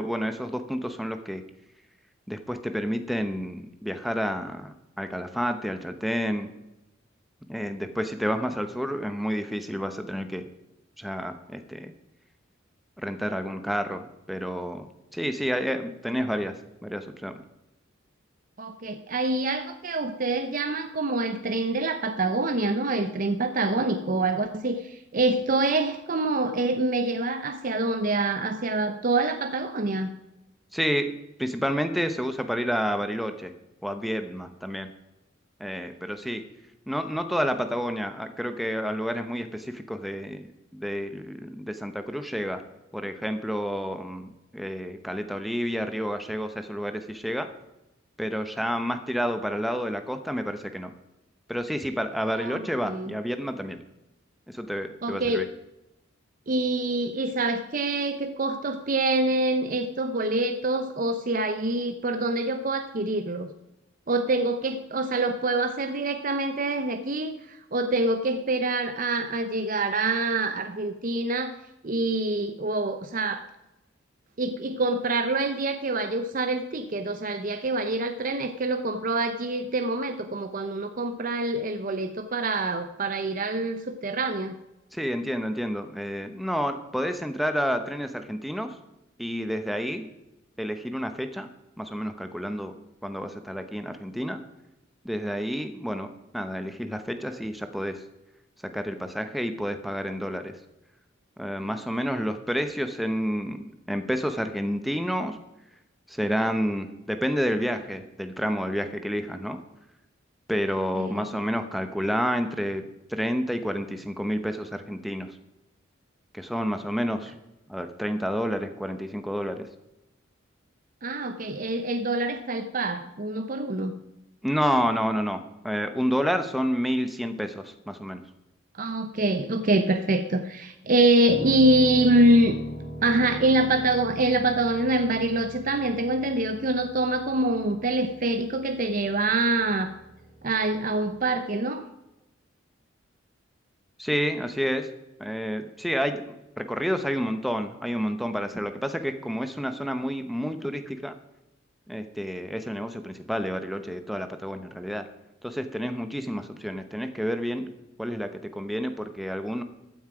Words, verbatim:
Bueno, esos dos puntos son los que después te permiten viajar a, al Calafate, al Chaltén. Eh, después, si te vas más al sur, es muy difícil, vas a tener que ya este, rentar algún carro. Pero sí, sí, hay- eh, tenés varias, varias opciones. Ok, hay algo que ustedes llaman como el tren de la Patagonia, ¿no? El tren patagónico o algo así. Esto es como, eh, ¿me lleva hacia dónde? ¿A- hacia toda la Patagonia? Sí, principalmente se usa para ir a Bariloche o a Viedma también. Eh, pero sí, no, no toda la Patagonia, ah, creo que a lugares muy específicos de, de- de Santa Cruz llega. Por ejemplo, mm, eh, Caleta Olivia, Río Gallegos, a esos lugares sí llega, pero ya más tirado para el lado de la costa me parece que no. Pero sí, sí, para, a Bariloche Ok, va y a Viedma también. Eso te, te va a ok. servir. ¿Y, y sabes qué, qué costos tienen estos boletos o si hay por dónde yo puedo adquirirlos? O tengo que, o sea, los puedo hacer directamente desde aquí o tengo que esperar a, a llegar a Argentina y, o, o sea, y, y comprarlo el día que vaya a usar el ticket, o sea, el día que vaya a ir al tren es que lo compro allí de momento, como cuando uno compra el, el boleto para, para ir al subterráneo. Sí, entiendo, entiendo. Eh, no, podés entrar a Trenes Argentinos y desde ahí elegir una fecha, más o menos calculando cuándo vas a estar aquí en Argentina. Desde ahí, bueno, nada, elegís las fechas y ya podés sacar el pasaje y podés pagar en dólares. Eh, más o menos los precios en, en pesos argentinos serán, depende del viaje, del tramo del viaje que elijas, ¿no? Pero más o menos calculá entre treinta y cuarenta y cinco mil pesos argentinos, que son más o menos, a ver, treinta dólares, cuarenta y cinco dólares. Ah, ok. El, el dólar está al par, uno por uno. No, no, no, no. Eh, un dólar son mil cien pesos, más o menos. Ah, ok, ok, perfecto. Eh, y, mm, ajá, en la Patagonia, en la Patagonia, en Bariloche también tengo entendido que uno toma como un teleférico que te lleva a, a- a un parque, ¿no? Sí, así es. Eh, sí, hay recorridos, hay un montón, hay un montón para hacer. Lo que pasa es que como es una zona muy, muy turística, este, es el negocio principal de Bariloche, de toda la Patagonia en realidad. Entonces tenés muchísimas opciones, tenés que ver bien cuál es la que te conviene porque algún,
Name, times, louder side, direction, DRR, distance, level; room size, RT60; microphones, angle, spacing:
voice 1, 0.0-1.4 2.3-6.5 7.5-10.5 11.0-11.9 13.0-17.3 30.7-33.5 33.8-34.9 35.6-36.4 36.9-40.5 40.7-42.6 42.9-47.5 48.2-50.9 51.5-53.8 54.5-55.4 84.9-88.8 89.2-90.1 90.6-91.5 91.8-92.7 93.0-94.4 95.0-96.1 96.3-98.0 98.7-100.6 101.4-105.4 106.1-109.6 110.5-112.8 113.1-115.3 116.3-117.3 117.7-119.7 124.4-128.2 144.0-144.9 145.2-151.1 151.9-155.1 155.4-157.7 158.0-159.6, equal, ahead, 7 dB, 0.8 m, -29 dB
voice 2, 18.6-30.1 52.3-53.2 55.0-55.5 56.5-63.5 64.1-71.5 71.8-73.4 74.4-84.5 110.9-111.3 121.0-123.9 128.7-132.6 133.0-139.9 140.4-141.9, right 2 dB, 45° right, 7 dB, 0.7 m, -25 dB
Piano, 131.3-141.4, right 1 dB, 55° left, 4.2 m, -40 dB
15.0 x 9.4 x 4.9 m, 0.94 s
head